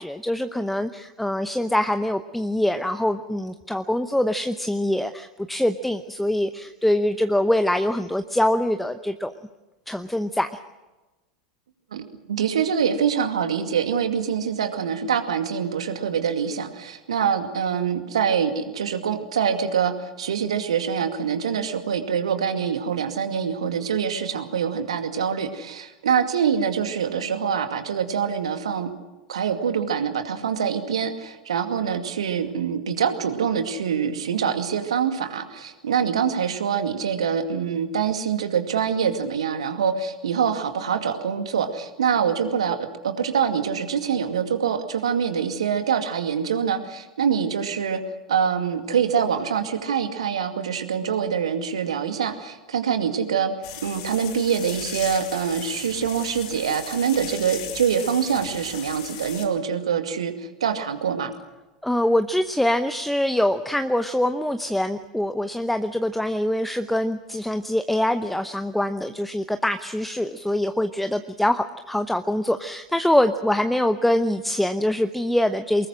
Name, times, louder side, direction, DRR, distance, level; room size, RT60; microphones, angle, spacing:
voice 1, 0.0-9.3 9.9-10.5 61.8-75.9, left 1 dB, 5° left, 9 dB, 0.9 m, -24 dB
voice 2, 11.9-28.9 29.3-48.0 48.3-53.5 53.8-61.3, right 7 dB, 70° right, 7 dB, 2.3 m, -25 dB
sound 1, 53.6-59.5, left 9 dB, 55° left, 5.6 m, -37 dB
24.0 x 21.0 x 6.4 m, 1.1 s
figure-of-eight pair, 85°, 3 cm